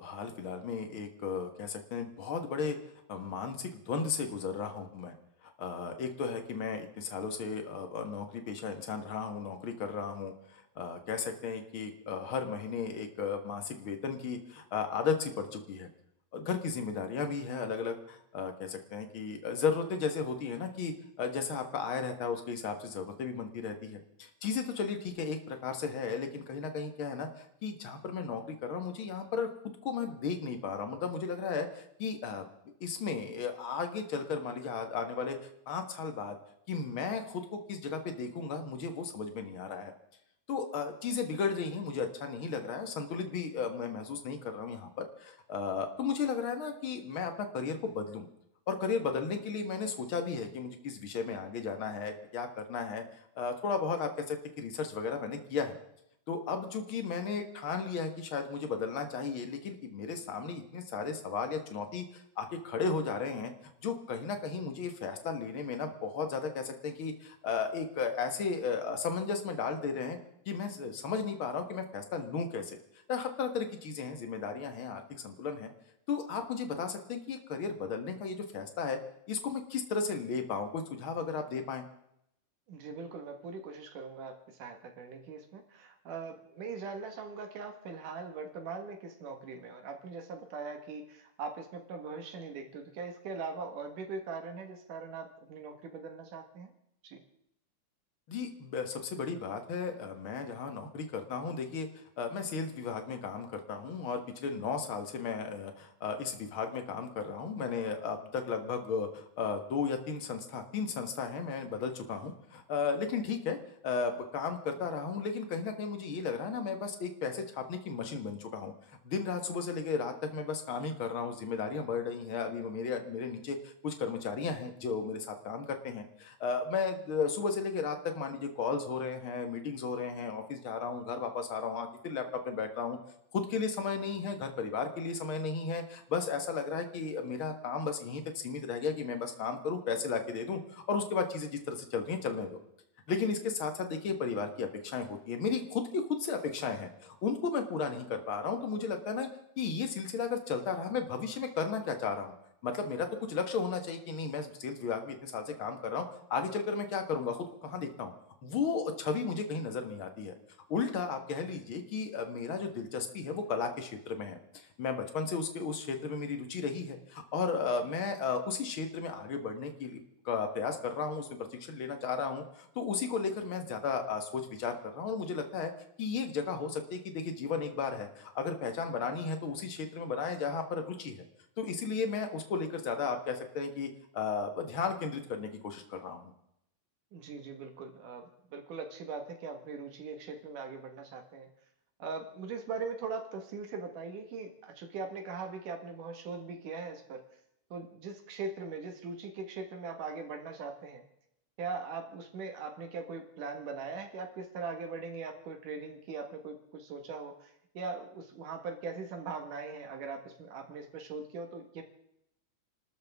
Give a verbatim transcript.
हाल-फिलहाल में एक अ, कह सकते हैं बहुत बड़े अ, मानसिक द्वंद से गुज़र रहा हूँ मैं। अ, एक तो है कि मैं इतने सालों से अ अ, नौकरी-पेशा इंसान रहा हूँ, नौकरी कर रहा हूँ। अ, कह सकते हैं कि अ, हर महीने एक अ, मासिक वेतन की अ, आदत सी पड़ चुकी है। और घर की ज़िम्मेदारियाँ भी हैं अलग-अलग, अ, कह सकते हैं कि अ, ज़रूरतें जैसे होती हैं ना कि अ, जैसा आपका आय रहता है उसके हिसाब से ज़रूरतें भी बनती रहती हैं। चीज़ें तो चलिए ठीक है एक प्रकार से है, लेकिन कहीं न कहीं क्या है ना कि जहाँ पर मैं नौकरी कर रहा हूँ, मुझे यहाँ पर खुद को मैं देख नहीं पा रहा हूँ। मतलब मुझे लग रहा है कि अ, इसमें अ, आगे चलकर मान लीजिए आ आने वाले पाँच साल बाद कि मैं खुद को किस जगह पे देखूँगा, मुझे वो समझ में नहीं आ रहा है। तो अ, चीज़ें बिगड़ रही हैं, मुझे अच्छा नहीं लग रहा है, संतुलित भी अ, मैं महसूस नहीं कर रहा हूँ यहाँ पर। अ, तो मुझे लग रहा है ना कि मैं अपना करियर को बदलूँ और करियर बदलने के लिए मैंने सोचा भी है कि मुझे किस विषय में आगे जाना है, क्या करना है। अ, थोड़ा-बहुत आप कह सकते हैं कि रिसर्च वगैरह मैंने किया है। तो अब चूँकि मैंने ठान लिया है कि शायद मुझे बदलना चाहिए, लेकिन इ मेरे सामने इतने सारे सवाल या चुनौती आके खड़े हो जा रहे हैं, जो कहीं न कहीं मुझे ये फैसला लेने में ना बहुत ज़्यादा कह सकते हैं कि अ, एक ऐसे अ, असमंजस में डाल दे रहे हैं कि मैं स समझ नहीं पा रहा हूँ कि मैं फैसला लूँ कैसे? अ, हर तरह-तरह की चीज़ें हैं, ज़िम्मेदारियाँ हैं, आर्थिक संतुलन है। तो आप मुझे बता सकते हैं कि ये करियर बदलने का ये जो फैसला है, इसको मैं किस तरह से ले पाऊँ? कोई सुझाव अगर आप दे पाएँ? जी, बिल्कुल, मैं पूरी कोशिश करूँगा आपकी सहायता करने की इसमें। अ, मैं ये जानना चाहूँगा कि आप फ़िलहाल वर्तमान में किस नौकरी में हैं? और आपने जैसा बताया कि आप इसमें अपना भविष्य नहीं देखते हो, तो क्या इसके अलावा और भी कोई कारण है जिस कारण आप अपनी नौकरी बदलना चाहते हैं? जी। जी, ब सबसे बड़ी बात है, अ, मैं जहाँ नौकरी करता हूँ देखिए, अ, मैं सेल्स विभाग में काम करता हूँ और पिछले नौ साल से मैं अ अ, इस विभाग में काम कर रहा हूँ। मैंने अब तक लगभग अ, दो या तीन संस्था तीन संस्था हैं, मैं बदल चुका हूँ। अ, लेकिन ठीक है, अ, ब काम करता रहा हूँ, लेकिन कहीं न कहीं मुझे ये लग रहा है ना मैं बस एक पैसे छापने की मशीन बन चुका हूँ। दिन-रात सुबह से लेके रात तक मैं बस काम ही कर रहा हूँ, ज़िम्मेदारियाँ बढ़ रही हैं, अभी मेरे मेरे नीचे कुछ कर्मचारियाँ हैं जो मेरे साथ काम करते हैं। अ, मैं द सुबह से लेके रात तक मान लीजिए कॉल्स हो रहे हैं, मीटिंग्स हो रहे हैं, ऑफ़िस जा रहा हूँ, घर वापस आ रहा हूँ, आके फिर लैपटॉप में बैठ रहा हूँ। खुद के लिए समय नहीं है, घर-परिवार के लिए समय नहीं है। बस ऐसा लग रहा है कि मेरा काम बस यहीं तक सीमित रह गया कि मैं बस काम करूँ, पैसे लाके दे दूँ और उसके बाद चीज़ें जिस तरह से चल रही हैं, चलने दो। लेकिन इसके साथ-साथ देखिए परिवार की अपेक्षाएँ होती हैं, मेरी खुद की खुद से अपेक्षाएँ हैं, उनको मैं पूरा नहीं कर पा रहा हूँ। तो मुझे लगता है ना कि ये सिलसिला अगर चलता रहा, मैं भविष्य में करना क्या चाह रहा हूँ? मतलब मेरा तो कुछ लक्ष्य होना चाहिए कि नहीं, मैं सेल्स विभाग में इतने साल से काम कर रहा हूँ, आगे चलकर मैं क्या करूँगा, खुद को कहाँ देखता हूँ? वो छवि मुझे कहीं नज़र नहीं आती है। उल्टा आप कह लीजिए कि अ, मेरा जो दिलचस्पी है वो कला के क्षेत्र में है। मैं बचपन से उसके उस क्षेत्र में मेरी रुचि रही है और अ, मैं अ, उसी क्षेत्र में आगे बढ़ने के लिए का प्रयास कर रहा हूँ, उसमें प्रशिक्षण लेना चाह रहा हूँ। तो उसी को लेकर मैं ज़्यादा अ, सोच-विचार कर रहा हूँ और मुझे लगता है कि ये एक जगह हो सकती है कि देखिए जीवन एक बार है, अगर पहचान बनानी है तो उसी क्षेत्र में बनाएँ जहाँ पर रुचि है। तो इसीलिए मैं उसको लेकर ज़्यादा आप कह सकते हैं कि अ, ध्यान केंद्रित करने की कोशिश कर रहा हूँ। जी, जी, बिल्कुल। अ, बिल्कुल अच्छी बात है कि आप अपनी रुचि के क्षेत्र में आगे बढ़ना चाहते हैं। अ, मुझे इस बारे में थोड़ा आप तफ़सील से बताइए कि अ, चूँकि आपने कहा भी कि आपने बहुत शोध भी किया है इस पर, तो जिस क्षेत्र में, जिस रुचि के क्षेत्र में आप आगे बढ़ना चाहते हैं, क्या आप उसमें आपने क्या कोई प्लान बनाया है कि आप किस तरह आगे बढ़ेंगे? आप कोई ट्रेनिंग की, आपने कोई कुछ सोचा हो? या उस वहाँ पर कैसी संभावनाएँ हैं? अगर आप इसमें आपने इस पर शोध किया हो तो ये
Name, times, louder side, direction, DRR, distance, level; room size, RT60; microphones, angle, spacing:
voice 1, 0.0-2.8 3.1-5.1 5.4-15.9 16.3-32.5 32.8-35.4 35.7-36.4 36.7-39.9 40.5-48.3 48.7-53.0 53.4-55.7 56.3-63.5 63.8-70.2 70.5-72.8 73.1-75.7 76.1-79.0 79.3-81.8 98.3-101.9 102.2-113.6 113.8-118.7 119.0-133.0 133.3-142.6 143.1-149.3 149.6-152.3 152.6-158.1 158.4-160.3 160.7-170.0 170.3-175.7 176.0-181.2 181.6-186.3, left 5 dB, 45° left, 6 dB, 2.0 m, -34 dB
voice 2, 82.7-96.7 97.0-97.2 187.1-191.5 192.0-197.2 197.7-201.0 201.6-211.8, right 4 dB, 70° right, 5 dB, 3.2 m, -41 dB
29.0 x 13.0 x 3.7 m, 0.78 s
omnidirectional pair, 3.8 m